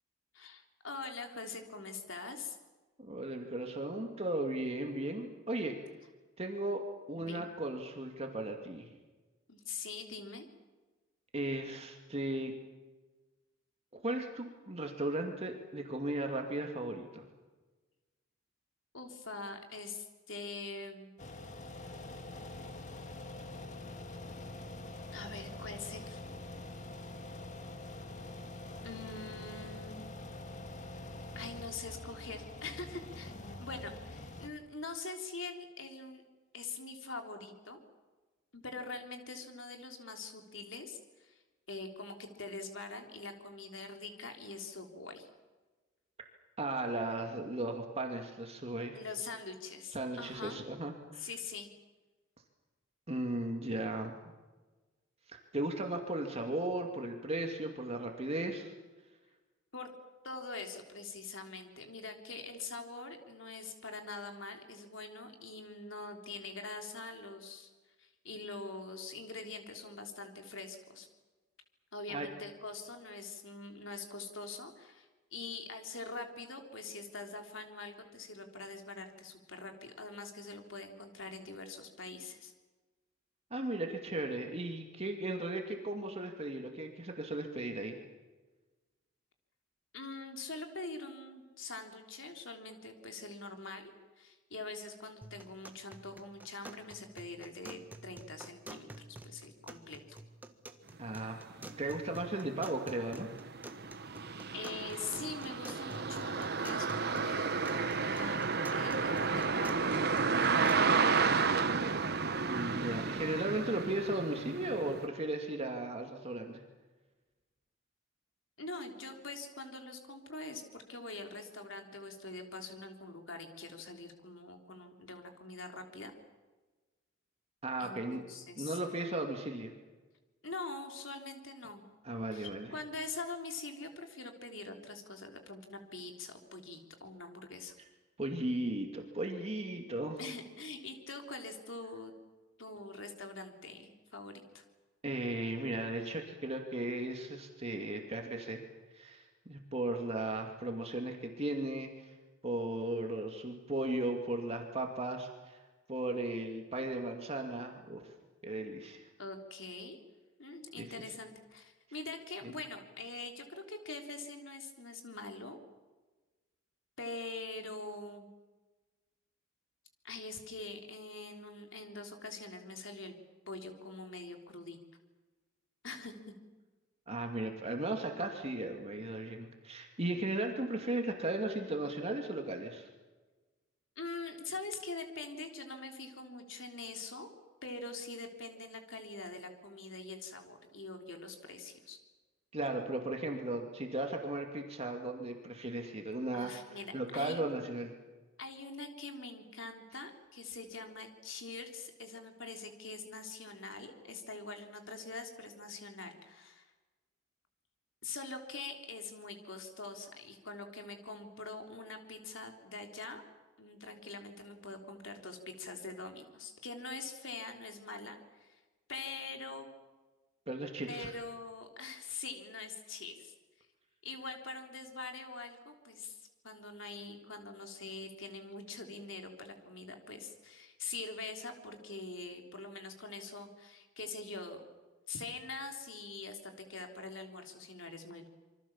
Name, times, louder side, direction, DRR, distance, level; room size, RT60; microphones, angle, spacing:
voice 1, 0.3-2.6 7.1-7.4 9.5-10.5 18.9-21.2 25.1-26.2 28.8-30.1 31.4-36.2 36.5-37.8 38.5-41.4 41.7-45.3 48.9-50.6 51.2-51.7 59.7-59.9 60.2-67.7 68.0-71.1 71.9-82.5 89.9-98.9 99.2-100.2 104.5-109.9 118.6-126.1 127.8-128.8 130.4-131.9 132.3-137.7 140.2-142.1 142.6-144.6 159.2-160.0 160.4-165.6 167.0-168.3 170.0-173.1 173.5-174.8 175.8-176.3 184.0-187.3 187.6-192.0 196.3-197.4 198.4-206.7 208.0-213.2 213.6-218.6 218.9-219.7 220.9-223.3 224.0-226.2 226.4-234.6 235.1-238.3, left 3 dB, 80° left, 5 dB, 3.5 m, -44 dB
voice 2, 3.0-5.8 6.4-8.9 11.3-12.5 13.9-17.3 46.6-49.0 49.9-51.3 53.1-54.1 55.3-58.7 72.1-72.3 83.5-88.0 101.0-101.4 101.8-103.3 112.4-116.6 127.6-128.2 128.6-129.7 132.0-132.7 138.2-140.2 145.0-148.6 148.9-152.1 152.4-155.6 155.9-158.1 158.4-159.1 160.8-160.9 162.4-162.5 177.1-182.9 192.5-198.0 220.5-221.1, right 1 dB, 30° right, 4 dB, 2.4 m, -36 dB
sound 1, 21.2-34.5, left 2 dB, 40° left, 1.9 m, -45 dB
sound 2, 95.2-111.2, right 1 dB, 10° right, 1.6 m, -50 dB
sound 3, 101.6-101.7 102.2-115.1, right 5 dB, 55° right, 1.3 m, -32 dB
27.0 x 24.5 x 7.3 m, 1.2 s
head